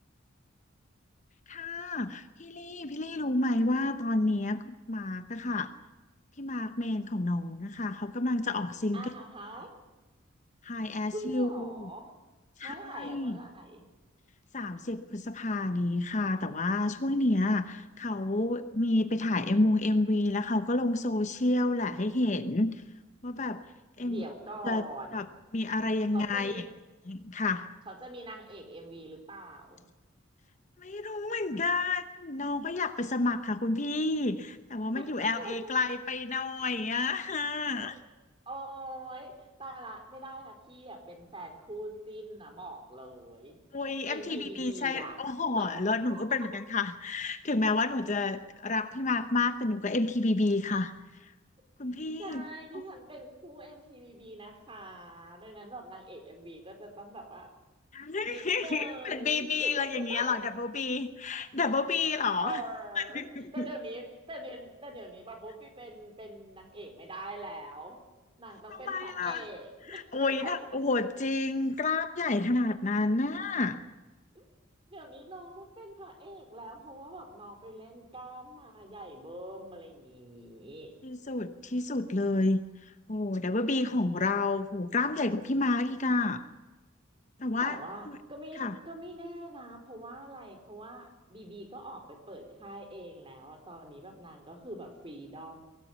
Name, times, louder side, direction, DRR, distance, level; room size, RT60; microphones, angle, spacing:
voice 1, 1.5-5.7 6.4-9.1 10.6-11.9 12.6-13.4 14.5-22.7 23.2-23.6 24.0-24.2 24.6-24.8 25.1-25.3 25.5-26.7 27.1-27.7 30.8-38.0 43.7-50.9 51.8-52.4 57.9-62.6 63.0-63.6 68.7-69.5 69.9-73.8 81.0-82.6 83.1-86.4 87.4-87.8 88.6-88.7, left 2 dB, 35° left, 10 dB, 0.9 m, -30 dB
voice 2, 8.9-9.7 11.1-12.1 12.6-13.8 24.0-25.3 26.1-26.7 27.9-29.8 34.9-35.1 35.4-35.7 37.8-38.0 38.5-39.3 39.6-43.6 44.1-45.2 45.5-45.7 46.1-46.2 52.2-57.5 58.3-60.4 62.0-62.1 62.4-63.2 63.5-68.0 68.4-70.5 74.3-74.5 74.9-80.9 87.6-95.6, right 1 dB, 25° right, 4 dB, 4.4 m, -43 dB
24.0 x 18.0 x 8.2 m, 1.1 s
head